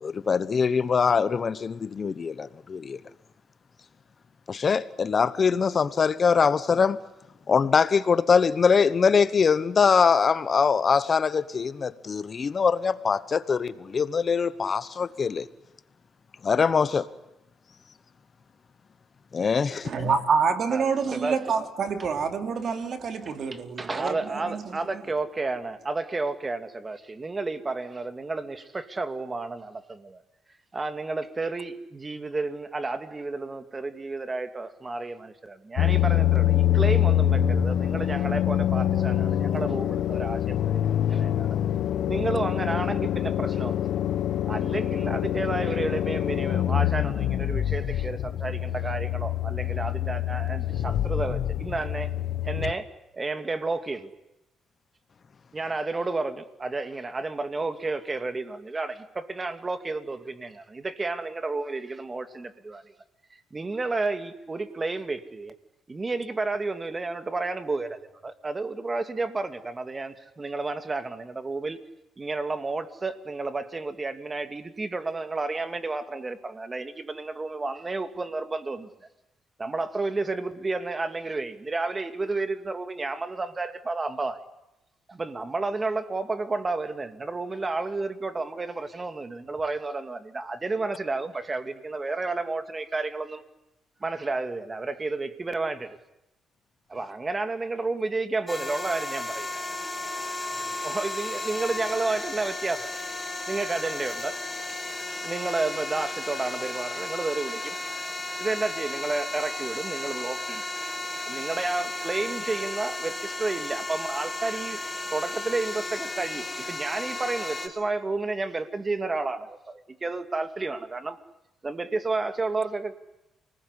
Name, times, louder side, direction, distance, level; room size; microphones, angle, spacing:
voice 1, 0.0-3.0 4.5-7.0 7.5-15.4 16.4-17.1 19.3-19.9, left 5 dB, 40° left, 1.1 m, -23 dB
voice 2, 19.8-24.8, right 5 dB, 55° right, 2.9 m, -27 dB
voice 3, 20.7-21.4 23.3-23.4 23.8-30.2 30.7-41.6 42.1-43.9 44.4-52.1 52.4-54.1 55.5-62.8 63.3-65.6 65.9-71.8 72.2-78.9 79.6-84.4 85.1-93.4 94.0-96.0 96.9-99.5 100.8-102.9 103.5-104.4 104.9-105.0 105.2-107.8 108.4-110.6 111.3-121.2 121.6-123.0, right 3 dB, 25° right, 2.4 m, -31 dB
sound 1, 35.8-52.7, left 11 dB, 75° left, 1.2 m, -25 dB
sound 2, 98.5-117.7, left 2 dB, 10° left, 5.3 m, -34 dB
29.0 x 20.5 x 9.9 m
cardioid pair, 90°, 0 cm